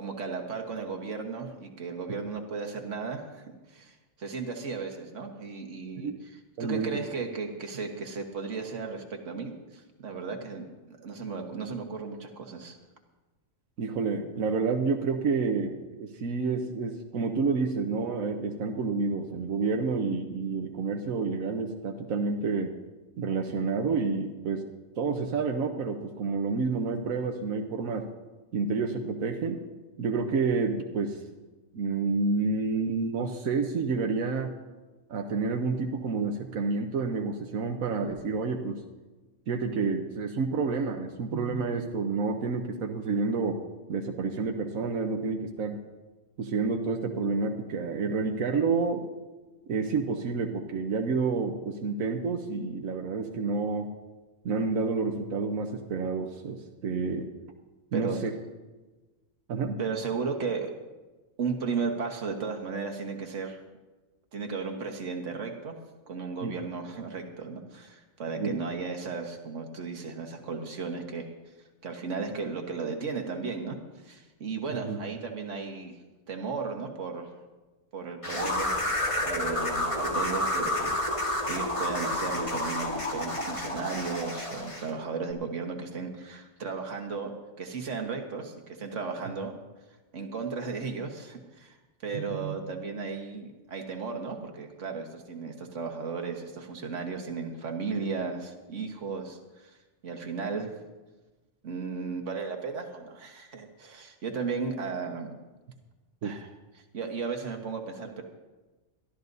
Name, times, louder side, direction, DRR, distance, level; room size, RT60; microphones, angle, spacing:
voice 1, 0.0-3.4 3.7-6.1 6.6-12.8 57.9-58.2 59.8-60.7 61.4-63.6 64.3-65.8 66.1-71.3 71.8-76.0 76.3-77.3 77.9-80.9 81.5-89.5 90.1-99.8 100.0-100.7 101.6-105.3 106.2-106.5 106.9-108.2, right 5 dB, 65° right, 3 dB, 1.7 m, -35 dB
voice 2, 6.6-7.0 13.8-22.7 23.2-24.6 25.0-28.1 28.5-29.6 30.0-31.2 31.7-34.5 35.1-38.8 39.5-43.6 43.9-45.8 46.4-49.0 49.6-53.9 54.4-57.3 57.9-58.3 59.5-59.8 66.4-66.5 68.4-68.6 74.7-75.0 92.1-92.6 106.2-106.4, right 4 dB, 90° right, 3 dB, 1.3 m, -29 dB
sound 1, 78.2-84.9, left 1 dB, 25° left, 1.6 m, -30 dB
22.5 x 13.0 x 2.7 m, 1.2 s
omnidirectional pair, 1.4 m